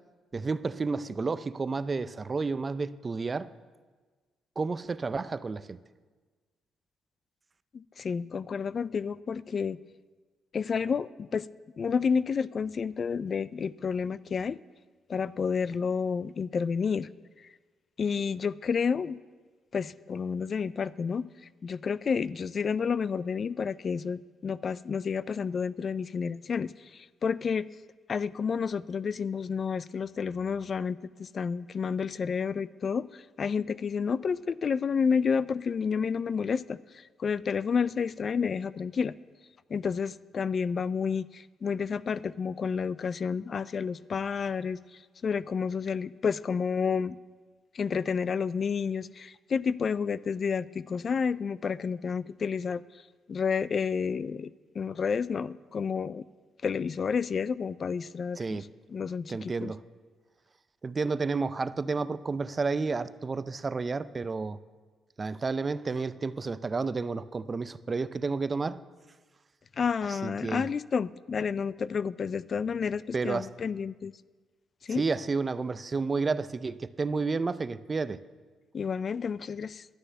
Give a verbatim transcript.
desde un perfil más psicológico, más de desarrollo, más de estudiar cómo se trabaja con la gente. Sí, concuerdo contigo porque es algo, pues uno tiene que ser consciente del problema que hay para poderlo intervenir. Y yo creo, pues por lo menos de mi parte, ¿no? Yo creo que yo estoy dando lo mejor de mí para que eso no, pas no siga pasando dentro de mis generaciones. Porque así como nosotros decimos, no, es que los teléfonos realmente te están quemando el cerebro y todo, hay gente que dice, no, pero es que el teléfono a mí me ayuda porque el niño a mí no me molesta. Con el teléfono él se distrae y me deja tranquila. Entonces también va muy, muy de esa parte, como con la educación hacia los padres, sobre cómo socializar, pues cómo entretener a los niños, qué tipo de juguetes didácticos hay, como para que no tengan que utilizar red, eh, redes, no, como televisores y eso, como para distraer. Sí, no son chiquitos. Te entiendo. Te entiendo, tenemos harto tema por conversar ahí, harto por desarrollar, pero lamentablemente a mí el tiempo se me está acabando, tengo unos compromisos previos que tengo que tomar. Ah, que... ah listo, dale, no, no te preocupes, de todas maneras, pues quedamos has... pendientes. ¿Sí? Sí, ha sido una conversación muy grata, así que que estés muy bien, Mafe, que cuídate. Igualmente, muchas gracias.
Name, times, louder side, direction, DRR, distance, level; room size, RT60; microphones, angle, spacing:
voice 1, 0.3-3.5 4.6-5.8 58.4-58.7 59.3-59.8 60.8-64.6 65.2-68.8 70.1-70.7 73.1-73.5 74.9-78.2, right 4 dB, 30° right, 15 dB, 0.4 m, -31 dB
voice 2, 7.7-9.8 10.5-11.5 11.8-14.6 15.1-17.1 18.0-19.2 19.7-21.2 21.6-27.7 28.1-36.8 37.2-39.1 39.7-44.8 45.2-47.2 47.7-52.8 53.3-54.5 54.8-56.2 56.6-58.6 58.9-59.7 69.8-74.1 74.8-75.0 78.7-79.9, left 6 dB, 45° left, 18 dB, 0.3 m, -30 dB
11.5 x 6.7 x 9.2 m, 1.4 s
cardioid pair, 90°, 0 cm